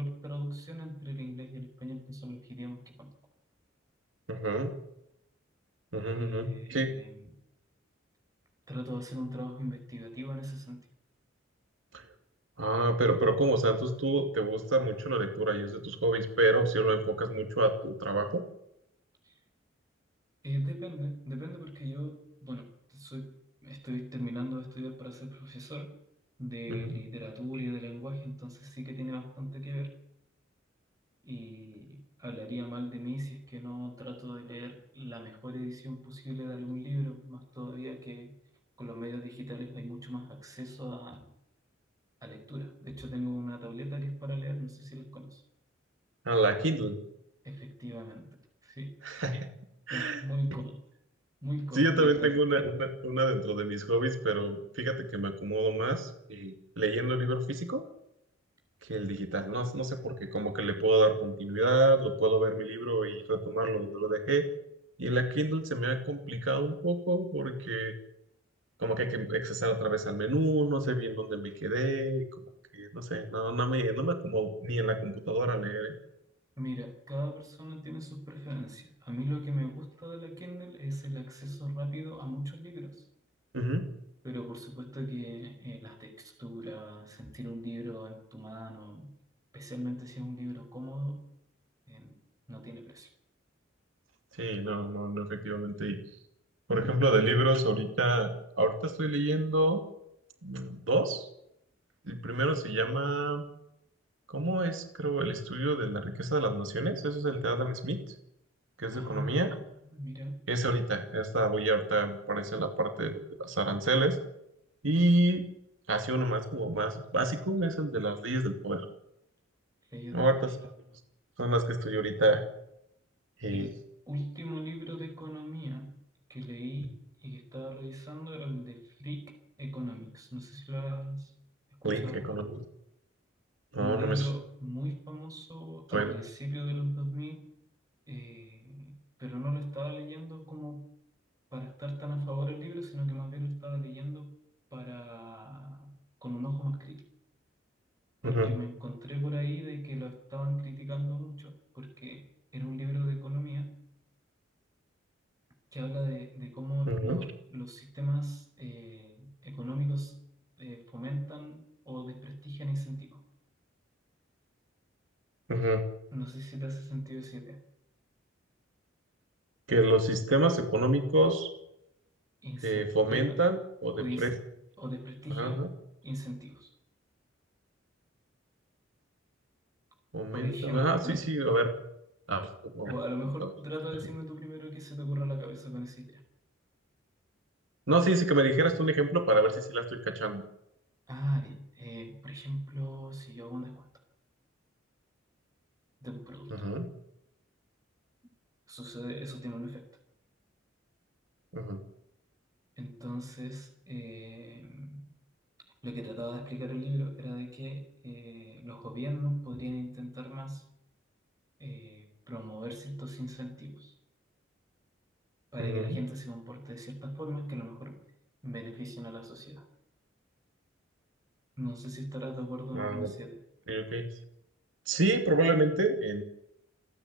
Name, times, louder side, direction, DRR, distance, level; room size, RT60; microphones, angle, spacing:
voice 1, 0.0-3.1 6.1-7.3 8.7-10.8 19.2-19.3 20.4-25.9 26.4-30.0 31.2-38.4 38.8-41.3 42.2-45.4 47.4-48.3 48.6-49.0 49.9-50.8 51.4-52.3 76.6-83.0 84.2-89.1 89.5-91.3 91.9-92.2 92.5-93.1 108.9-110.4 119.9-120.6 123.5-123.8 124.1-126.0 126.3-131.3 131.8-132.3 133.8-137.5 138.1-140.9 141.5-144.3 144.7-146.0 146.2-147.0 148.2-152.3 152.5-153.8 155.7-160.2 160.6-163.2 166.1-167.6 172.4-173.4 173.9-174.3 174.8-175.7 176.0-176.7 180.3-181.3 182.9-186.2 191.1-193.9 196.0-196.6 198.7-199.8 202.8-205.1 205.8-210.6 211.6-213.9 215.5-218.0 218.4-219.7 221.6-223.4, equal, 20° right, 4 dB, 5.1 m, -38 dB
voice 2, 4.3-4.7 5.9-6.9 11.9-12.0 12.6-18.4 26.7-26.9 46.2-47.0 49.0-49.5 49.9-50.2 51.7-57.8 58.9-64.5 65.0-67.9 68.8-72.2 72.7-76.0 83.5-83.9 94.4-96.0 96.7-98.3 98.6-99.8 100.4-101.3 102.0-103.4 104.3-108.0 108.8-109.5 110.5-114.2 114.8-115.4 115.9-118.8 120.1-120.5 121.4-122.4 123.4-123.7 131.8-132.6 133.7-134.3 135.9-136.1 148.2-148.5 156.9-157.2 165.5-165.8 169.7-171.5 172.6-174.3 175.3-175.7 180.1-181.7 182.3-182.9 183.4-183.5 187.9-190.4 196.5-196.8 201.5-201.8 215.6-216.0 222.7-223.1 223.7-224.0 224.9-226.2, right 2 dB, 90° right, 6 dB, 2.6 m, -28 dB
29.0 x 10.0 x 9.6 m, 0.80 s
head